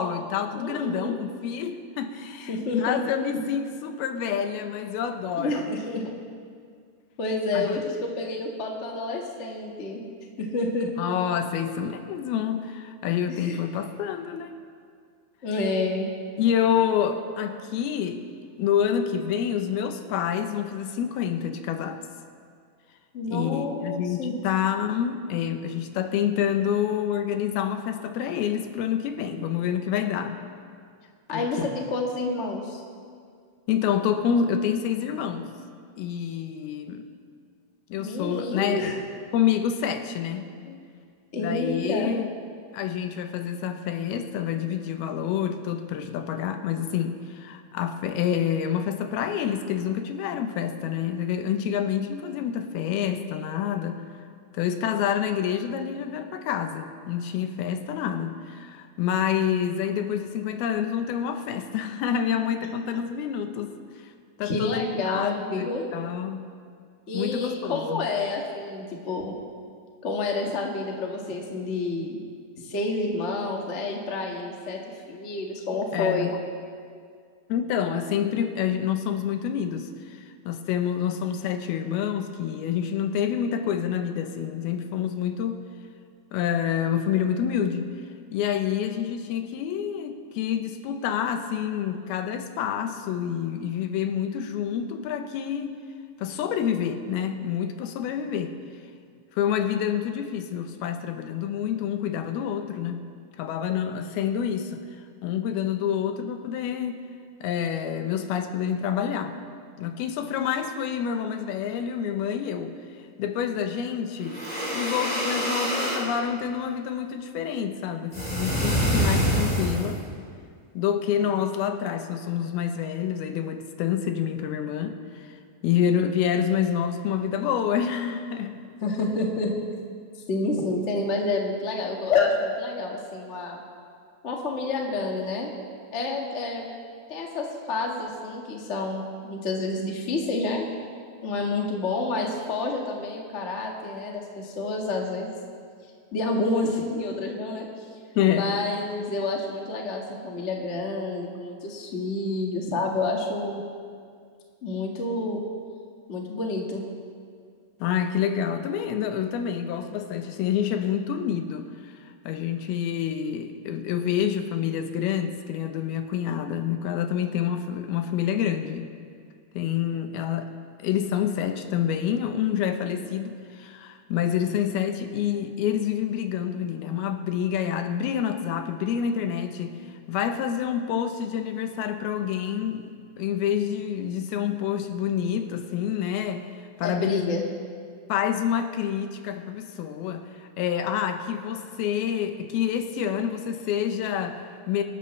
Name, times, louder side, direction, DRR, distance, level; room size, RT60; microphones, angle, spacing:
voice 1, 0.0-5.6 7.5-7.8 11.0-14.5 16.4-18.3 18.6-22.0 23.3-30.4 31.3-31.5 33.7-35.5 36.0-37.0 37.9-38.9 39.3-40.5 41.4-42.3 42.7-54.0 54.5-63.7 64.4-66.4 67.1-68.0 75.9-76.3 77.5-85.6 86.3-87.9 88.3-95.8 96.2-98.6 99.3-103.0 103.4-104.8 105.2-107.0 107.4-109.4 109.8-112.7 113.2-114.4 114.7-120.0 120.7-125.3 125.6-128.6 148.2-148.5 157.8-161.9 162.3-168.9 169.5-170.5 170.8-179.7 180.1-182.9 183.2-187.4 188.1-194.8, left 9 dB, 90° left, 7 dB, 2.8 m, -27 dB
voice 2, 0.5-1.2 2.5-3.4 5.4-6.1 7.2-10.0 10.4-10.9 13.3-13.6 15.4-16.1 23.1-24.4 31.3-32.8 38.0-39.0 40.6-40.8 41.3-42.1 64.4-65.9 67.1-69.3 70.0-72.2 72.6-76.3 128.8-129.5 130.3-133.6 134.2-135.5 135.9-136.7 137.1-140.7 141.2-145.3 146.1-147.9 148.3-153.6 154.6-155.4 156.1-156.8 186.8-187.4, left 3 dB, 60° left, 0 dB, 0.7 m, -29 dB
sound 1, 114.2-116.1 118.1-120.0, equal, ahead, 4.0 m, -26 dB
25.0 x 12.5 x 3.2 m, 2.2 s
omnidirectional pair, 4.3 m